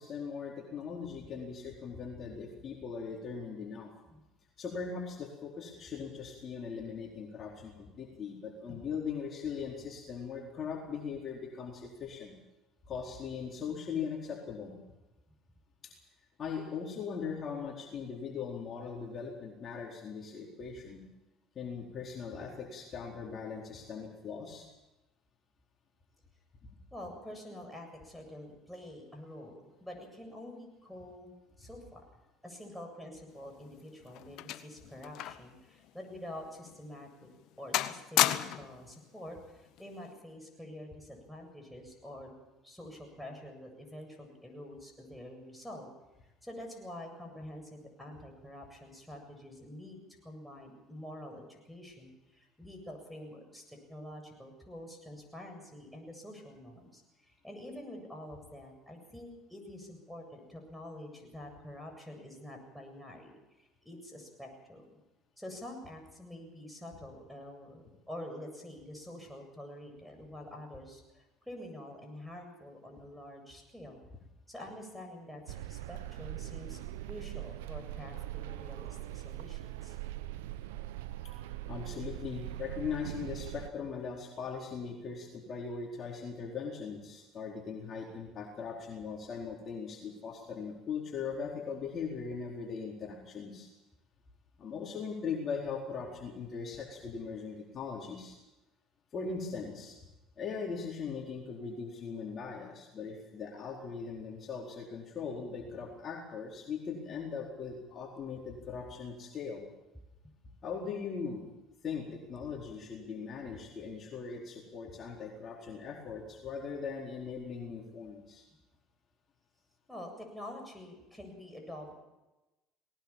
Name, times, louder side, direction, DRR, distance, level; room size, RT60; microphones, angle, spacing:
voice 1, 0.0-3.9 4.6-12.3 12.9-14.7 15.8-15.9 16.4-21.0 21.5-24.7 81.7-93.7 94.6-98.4 99.1-100.0 100.4-109.6 110.6-111.5 111.8-118.4, left 5 dB, 40° left, -1 dB, 4.3 m, -40 dB
voice 2, 26.9-32.0 32.4-37.3 37.6-42.3 42.6-45.9 46.4-65.0 65.4-74.0 74.5-80.0 119.9-121.9, left 1 dB, ahead, 1 dB, 7.7 m, -47 dB
sound 1, 33.4-35.5 35.8-36.0 36.6-36.8 37.2-37.5 37.7-38.8 39.8-40.1, left 13 dB, 65° left, 1.0 m, -32 dB
sound 2, 75.5-83.7, right 15 dB, 85° right, 0.9 m, -41 dB
20.0 x 18.5 x 7.4 m, 1.0 s
hypercardioid pair, 80°, 0 cm